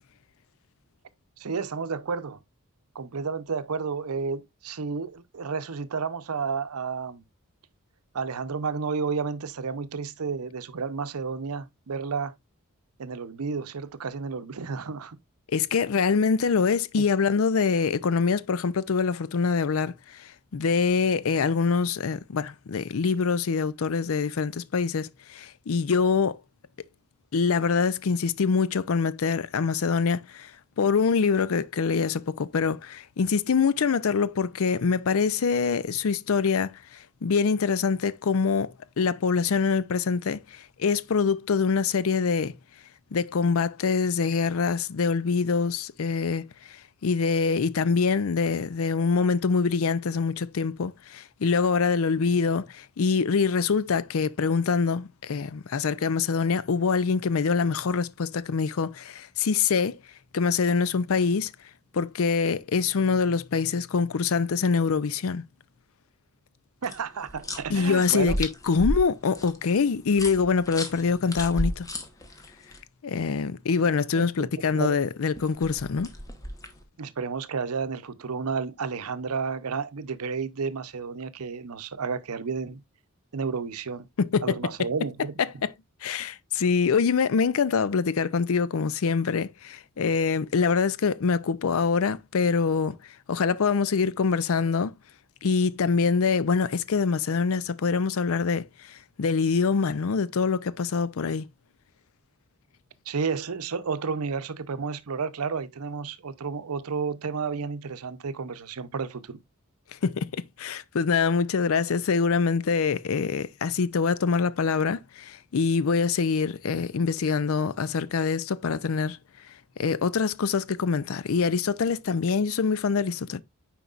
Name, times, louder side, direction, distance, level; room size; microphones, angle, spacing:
voice 1, 1.4-2.4 2.9-7.2 8.1-12.3 13.0-15.2 66.8-68.4 74.1-75.0 77.0-82.8 83.3-84.1 84.4-85.3 103.1-109.4, right 5 dB, 90° right, 0.7 m, -31 dB
voice 2, 15.5-26.4 27.3-30.5 30.8-42.6 43.1-46.5 47.0-60.0 60.3-61.5 61.9-65.4 67.7-71.9 73.0-76.1 84.2-84.9 85.6-85.7 86.0-93.0 93.3-94.9 95.4-101.5 110.0-119.2 119.8-123.4, left 5 dB, 70° left, 0.5 m, -25 dB
sound 1, 66.8-72.8 75.4-76.8, equal, 15° left, 0.9 m, -34 dB
9.1 x 4.6 x 2.4 m
head